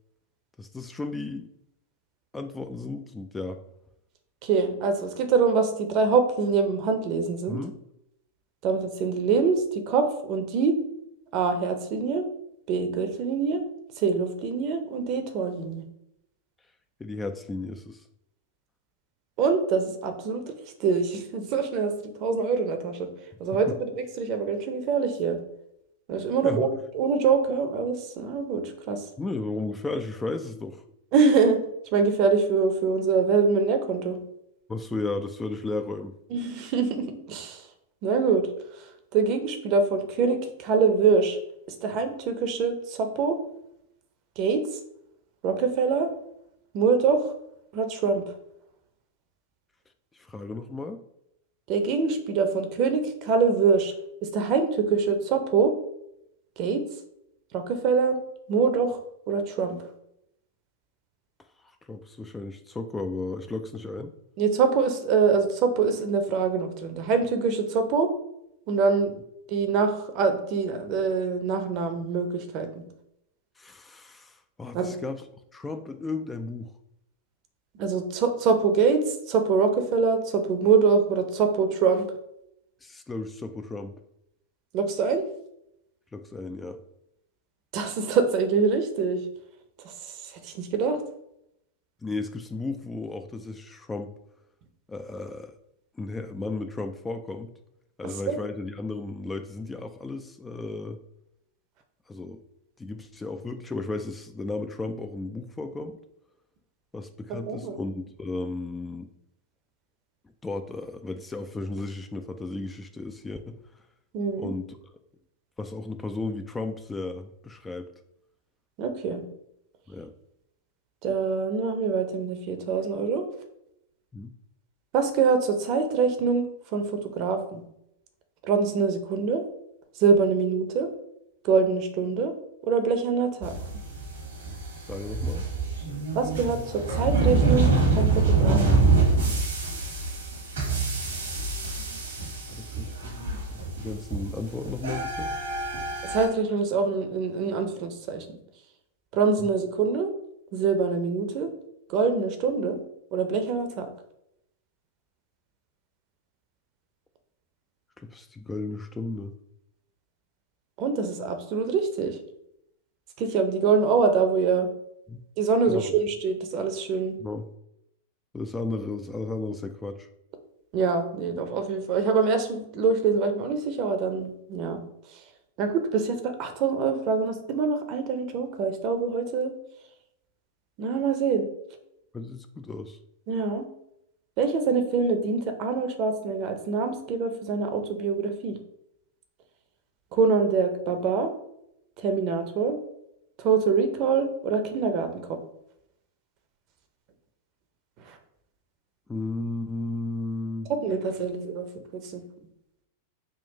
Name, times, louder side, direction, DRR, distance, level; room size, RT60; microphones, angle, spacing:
voice 1, 0.6-1.5 2.3-3.6 7.5-7.8 17.0-18.0 23.7-23.8 26.4-26.7 29.2-30.8 34.7-36.2 50.1-51.0 61.6-64.1 73.6-75.3 75.5-76.7 82.8-83.9 86.1-86.8 92.0-94.2 94.9-95.5 95.9-97.5 98.0-101.0 102.1-102.4 102.8-106.0 106.9-109.1 110.4-113.6 114.4-114.8 115.6-117.9 119.9-120.1 124.1-124.3 134.9-135.4 142.5-145.3 149.4-149.5 158.0-159.3 165.1-165.2 165.7-166.0 167.2-167.5 168.3-170.1 182.1-183.0 199.1-200.7, left 3 dB, 15° left, 7 dB, 0.3 m, -34 dB
voice 2, 4.4-7.6 8.6-10.8 11.3-12.3 12.7-13.6 14.0-15.8 19.4-20.5 20.8-23.1 23.4-25.4 26.1-26.7 26.9-29.0 31.1-31.6 31.9-34.2 36.3-37.6 38.0-38.5 39.1-41.4 41.8-43.4 44.4-44.6 45.4-46.1 46.7-47.3 47.7-48.2 51.7-53.9 54.3-55.7 56.6-56.8 57.5-58.2 58.5-59.0 59.3-59.8 64.4-68.1 68.7-69.1 69.5-72.8 74.7-75.0 77.7-82.1 84.7-85.3 87.7-89.2 90.0-91.0 98.3-98.4 107.3-107.8 114.1-114.5 118.8-119.2 121.0-123.2 124.9-127.6 128.4-129.4 130.0-130.9 131.4-132.3 132.6-133.5 136.1-138.6 146.0-148.3 149.1-150.1 150.5-151.5 151.9-152.8 153.1-153.9 160.8-162.2 163.2-164.7 165.4-167.2 170.7-174.8 175.6-179.5 180.8-181.4 183.3-183.6 184.4-188.6 190.1-191.3 192.0-192.8 193.4-195.1 198.1-198.2 200.8-201.7 201.9-202.2, right 5 dB, 45° right, 7 dB, 0.7 m, -24 dB
sound 1, 133.4-146.3, right 3 dB, 80° right, 1.3 m, -25 dB
3.7 x 2.4 x 3.9 m, 0.79 s
hypercardioid pair, 100°, 0 cm